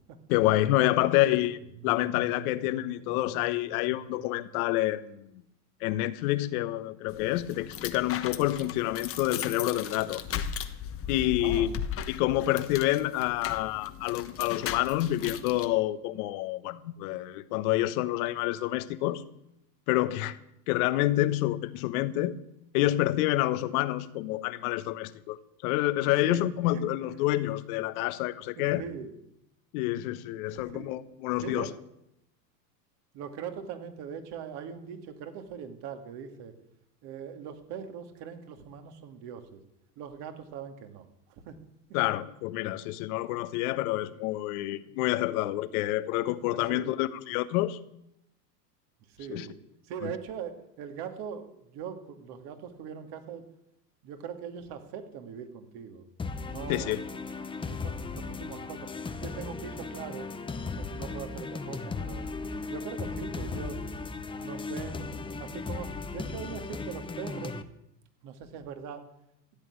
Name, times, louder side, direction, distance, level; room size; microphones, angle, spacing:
voice 1, 0.3-1.6 1.8-5.3 5.8-10.2 11.1-11.7 12.1-19.2 19.9-20.4 20.7-22.3 22.7-25.4 25.6-28.8 29.7-31.7 41.9-47.8 49.3-49.5 56.7-57.0, left 16 dB, 60° left, 1.2 m, -28 dB
sound 1, 1.4-5.5, right 9 dB, 20° right, 1.4 m, -50 dB
sound 2, 7.1-15.7, left 8 dB, 25° left, 1.1 m, -37 dB
voice 2, 26.0-26.4 26.7-26.8 28.6-29.2 30.5-31.0 31.3-31.7 33.1-36.5 37.0-39.6 40.0-41.1 41.4-41.6 46.5-47.0 49.1-49.6 49.8-53.4 54.0-56.0 56.3-58.9 59.2-60.3 60.7-62.2 62.7-63.8 64.4-67.6 68.2-69.0, right 7 dB, 50° right, 2.5 m, -41 dB
sound 3, 56.2-67.6, left 4 dB, 10° left, 0.8 m, -37 dB
15.0 x 8.5 x 9.5 m
hypercardioid pair, 115°, 49 cm